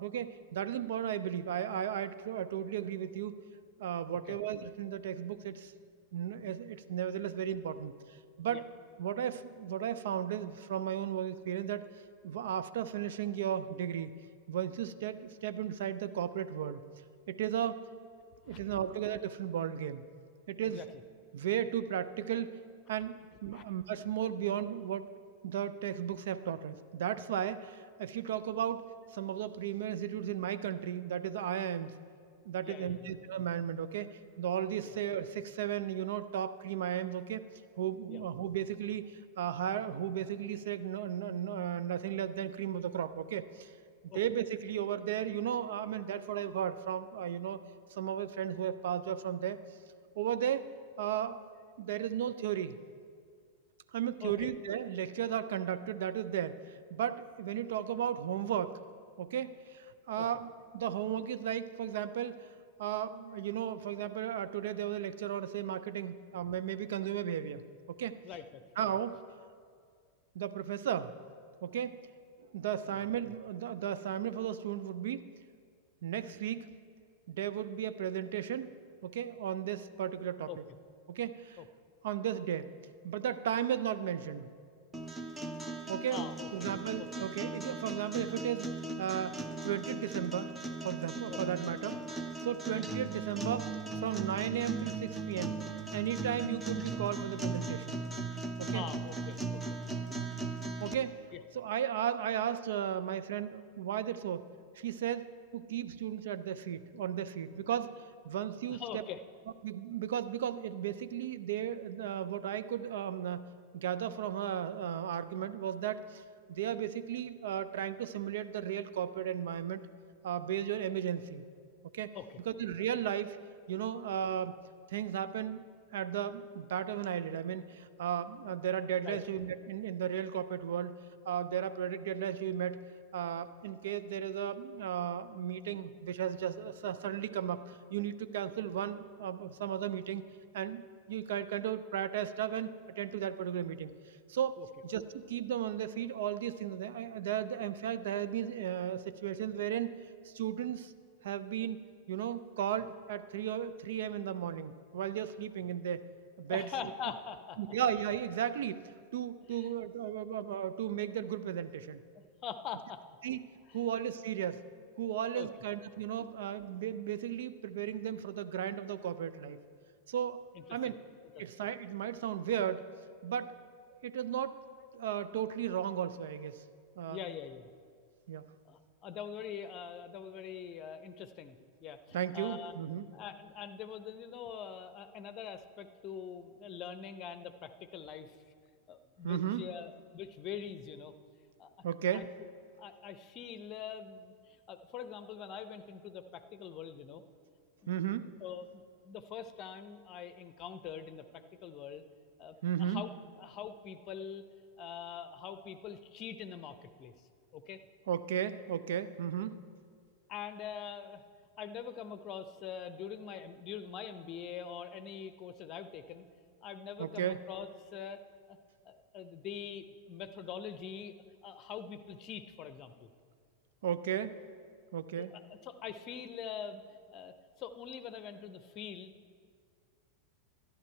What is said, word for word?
Okay, that is important, I believe. I, I, I, t- I totally agree with you. Uh, Okay. whatever is written in the textbooks, it's n- it's it's nevertheless very important. Yeah. But what I f- what I found is from my own work experience that w- after finishing your degree, once you step step inside the corporate world, it is a it is an altogether different ball game. It is Exactly. way too practical and m- much more beyond what the textbooks have taught us. That's why, if you talk about some of the premier institutes in my country, that is the I I Ms, that is Yeah. Yeah. Yeah. engineering management, okay, the, all these say, six, seven, you know, top cream I I Ms, okay, who Yeah. uh, who basically uh, hire, who basically say no, no, no, uh, nothing less than cream of the crop, okay. They Okay. basically over there, you know, I mean, that's what I've heard from, uh, you know, some of my friends who have passed out from there. Over there, uh, there is no theory. I mean, theory is Okay. there, lectures are conducted, that is there. But when you talk about homework, okay, uh, Okay. the homework is like, for example, uh, you know, for example, uh, today there was a lecture on, say, marketing, uh, may- maybe consumer behavior, okay. Right. Right. Now, the professor, okay, the assignment the, the assignment for the student would be next week there would be a presentation, okay, on this particular topic, Okay. okay, Okay. on this day, but the time is not mentioned. Okay, Ah. for Okay. example, Okay. okay, if, for example, if it is uh, twentieth December, for example, for that Okay. matter, so twentieth December from nine a m to six p m, anytime you could be called for the presentation. Okay, Ah. Okay. Okay. okay. Yeah. So I asked, I asked uh, my friend, why is it so? She said to keep students at their feet, on their feet, because once you step, Okay. because because it basically they uh, what I could um, uh, gather from her uh, argument was that they are basically uh, trying to simulate the real corporate environment uh, based on emergency. Okay, Okay. because in real life, you know, uh, things happen at the bat of an eyelid. I mean, uh, uh, there are deadlines to Right. be met in, in the real corporate world. Uh, there are project deadlines to be met. Uh, in case there is a uh, meeting which has just uh, su- suddenly come up, you need to cancel one uh, some other meeting, and you kind kind of prioritize stuff and attend to that particular meeting. So Okay. just to keep them on their feet, all these things. There, I- there, in fact, there have been uh, situations wherein students have been, you know, called at three or three a m in the morning while they're sleeping in their beds. Yeah, yeah, exactly. To to uh, uh, uh, to make that good presentation. See who all is serious, who all is Okay. kind of, you know, uh, ba- basically preparing them for the grind of the corporate life. So, I mean, Interesting. it's, Interesting. it might sound weird, but it is not uh, totally wrong, also, I guess. Uh, Yeah. Yeah. Yeah. yeah. Uh, that was very uh, that was very uh, interesting. Yeah, Thank you. uh, Hmm. and, and there was you know uh, another aspect to learning and the practical life, uh, which uh, Hmm. which varies. You know, uh, I Okay. I, I feel, um, uh, for example, when I went into the practical world, you know, Hmm. so the first time I encountered in the practical world uh, how Hmm. how people uh, how people cheat in the marketplace. Okay, Okay. Okay. Hmm. and uh, I've never come across uh, during my during my M B A or any courses I've taken. I've never come Okay. across uh, uh, uh, the methodology uh, how people cheat, for example. Okay. Okay. Uh, so I feel uh, uh, so only when I went to the field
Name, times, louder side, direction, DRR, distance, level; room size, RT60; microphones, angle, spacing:
voice 1, 0.0-3.4 3.8-5.7 6.1-7.9 8.4-8.6 9.0-11.9 12.2-14.1 14.5-16.8 17.3-17.8 18.5-20.0 20.5-20.9 21.3-22.6 22.9-25.1 25.4-31.9 32.4-37.5 37.8-43.7 44.0-47.6 47.9-49.6 50.2-50.7 51.0-51.4 51.8-52.7 53.9-56.6 56.9-58.8 59.2-62.5 62.8-67.6 67.9-68.2 68.8-69.2 70.3-71.1 71.6-72.0 72.5-75.3 76.0-76.7 77.3-78.7 79.0-80.6 81.1-81.6 82.0-82.8 83.0-84.5 85.9-90.6 90.8-92.0 92.4-95.6 95.9-98.0 98.6-98.8 100.8-101.2 101.5-109.0 109.6-116.2 116.5-119.8 120.2-121.4 121.9-123.4 123.7-124.5 124.9-125.6 125.9-131.0 131.3-132.8 133.1-140.2 140.5-143.9 144.3-150.0 150.2-150.9 151.2-151.8 152.1-156.0 156.4-156.7 157.6-162.0 163.2-163.4 163.7-164.6 165.0-169.6 170.1-170.4 170.7-171.0 171.4-172.9 173.2-173.5 174.0-174.6 174.9-176.6 177.0-177.2 178.3-178.5 182.1-183.0 189.2-189.7 191.8-192.3 197.9-198.3 202.6-203.0 208.1-209.6 217.0-217.4 223.8-224.4 224.9-225.4, right 10 dB, 60° right, 13 dB, 0.4 m, -35 dB
voice 2, 32.6-33.1 34.8-34.9 38.1-38.2 44.1-44.2 54.2-54.5 60.2-60.3 68.2-68.6 68.9-69.0 72.8-73.0 80.5-80.6 81.6-81.7 86.1-86.7 87.0-87.3 91.3-91.4 92.7-92.8 98.7-99.8 101.3-101.4 108.7-109.2 122.1-122.4 129.0-129.2 144.6-144.7 156.5-157.6 159.5-159.7 162.4-163.0 163.7-163.8 165.3-165.5 166.2-166.3 170.5-170.9 171.3-171.4 177.1-177.7 178.6-181.6 181.8-182.7 183.1-188.4 188.9-191.1 191.6-191.7 192.1-192.2 192.8-197.2 197.8-198.0 198.4-202.0 202.4-203.1 203.4-204.4 204.8-207.1 207.5-207.8 210.3-211.2 211.6-216.3 216.6-218.2 218.5-218.6 218.9-221.1 221.4-223.1 225.2-226.8 227.1-229.1, left 8 dB, 35° left, 11 dB, 0.7 m, -44 dB
sound 1, 84.9-100.9, right 3 dB, 10° right, 0.7 m, -38 dB
12.5 x 11.0 x 4.5 m, 2.1 s
figure-of-eight pair, 90°, 0 cm